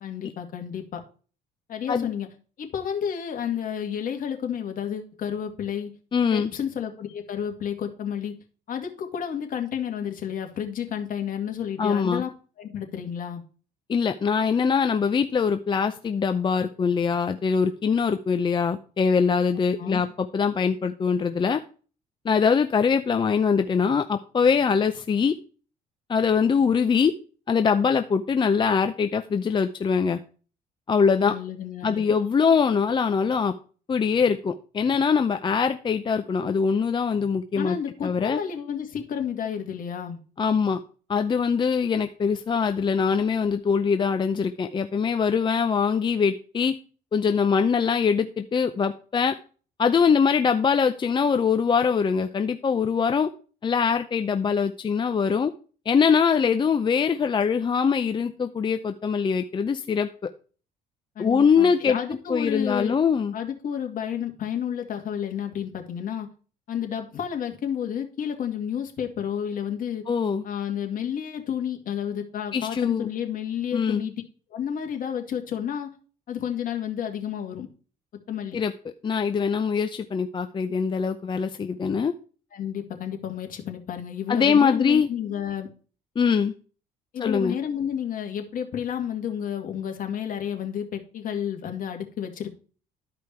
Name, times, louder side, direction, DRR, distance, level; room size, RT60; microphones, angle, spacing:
voice 1, 0.0-1.0 1.7-2.3 2.6-5.9 6.3-8.3 8.7-12.3 12.6-13.4 19.8-20.0 31.2-32.0 37.5-40.2 61.2-63.0 63.3-66.3 66.7-70.0 70.4-74.1 74.5-75.9 76.3-77.7 78.3-78.6 82.5-85.7 87.1-92.5, left 8 dB, 55° left, 4 dB, 2.1 m, -31 dB
voice 2, 6.1-6.5 11.8-12.2 13.9-21.6 22.2-25.3 26.1-27.1 27.5-30.2 30.9-31.3 31.8-33.5 33.9-37.8 38.0-38.4 40.4-40.8 41.1-46.7 47.1-49.3 49.8-53.3 53.6-55.5 55.9-60.3 61.2-62.0 62.3-63.3 70.1-70.4 72.5-73.1 73.7-74.1 78.5-78.7 79.0-82.1 84.3-85.1 86.2-86.5 87.2-87.6, left 6 dB, 30° left, 8 dB, 0.6 m, -23 dB
12.5 x 5.1 x 4.5 m, 0.38 s
cardioid pair, 110°, 17 cm